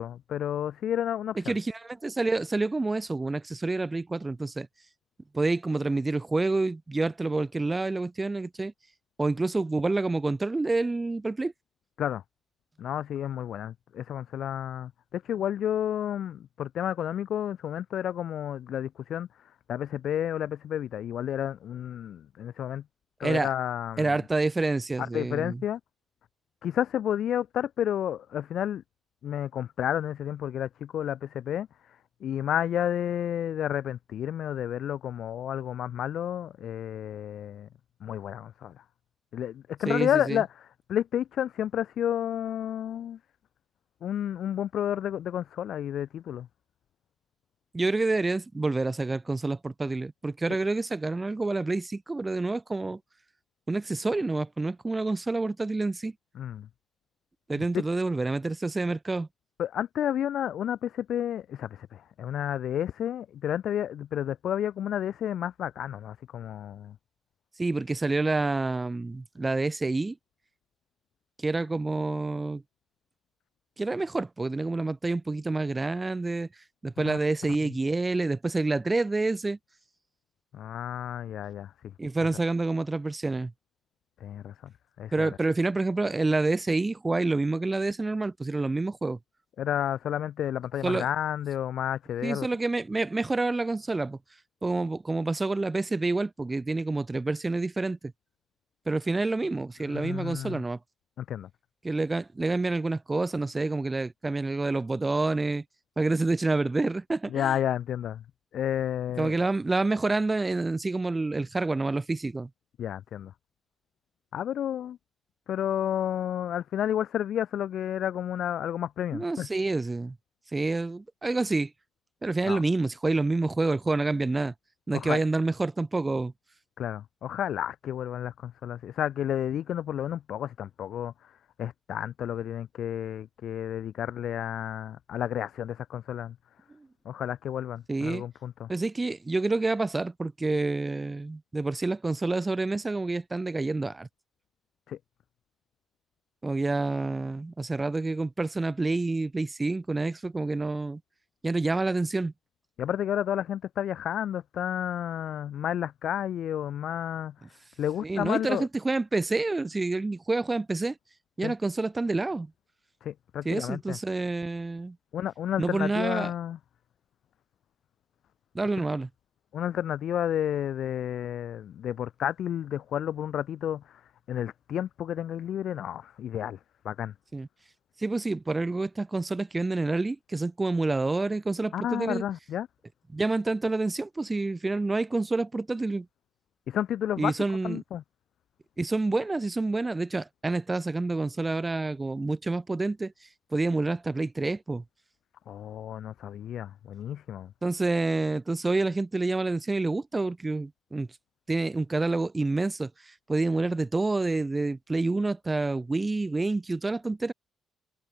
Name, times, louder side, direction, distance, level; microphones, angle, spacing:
voice 1, 0.0-1.5 12.0-12.2 12.8-19.3 19.7-22.8 23.2-24.2 25.0-25.8 26.6-28.8 29.2-31.7 32.2-37.7 38.0-38.8 39.3-43.2 44.0-46.5 56.4-56.7 57.6-57.7 59.6-67.0 77.1-77.2 80.5-81.7 84.2-84.5 85.0-85.3 89.6-92.5 99.8-100.6 101.2-101.5 107.3-108.2 108.5-109.4 112.8-113.3 114.3-115.0 115.5-119.5 122.5-122.6 124.9-125.2 126.8-131.3 131.6-136.4 137.1-138.7 144.9-145.0 152.8-157.3 157.8-158.7 161.4-161.5 163.0-164.0 165.1-166.6 169.5-174.0 174.3-176.6 176.8-177.1 181.7-182.7 186.7-187.3 187.6-188.0 195.5-197.5, left 10 dB, 70° left, 3.6 m, -31 dB
voice 2, 1.4-4.7 5.3-8.7 9.2-11.5 23.2-23.5 24.0-25.6 39.8-40.4 47.7-53.0 53.7-56.1 57.5-59.3 67.6-70.2 71.4-72.6 73.8-76.5 76.8-79.6 82.0-83.5 85.1-89.2 90.8-91.0 92.2-94.2 94.6-98.1 98.9-100.8 101.8-105.6 106.0-107.5 109.2-112.5 119.1-120.1 120.5-121.7 122.2-124.5 124.9-126.3 137.9-138.2 138.7-144.1 146.4-151.0 151.4-152.3 158.0-160.9 161.4-162.5 163.4-165.0 165.6-166.3 168.5-169.1 177.3-177.5 178.0-182.2 183.1-186.1 187.2-187.8 188.8-193.1 193.5-194.8 197.6-201.1 201.5-202.9 203.3-207.3, right 3 dB, 20° right, 3.4 m, -28 dB
cardioid pair, 90°, 0 cm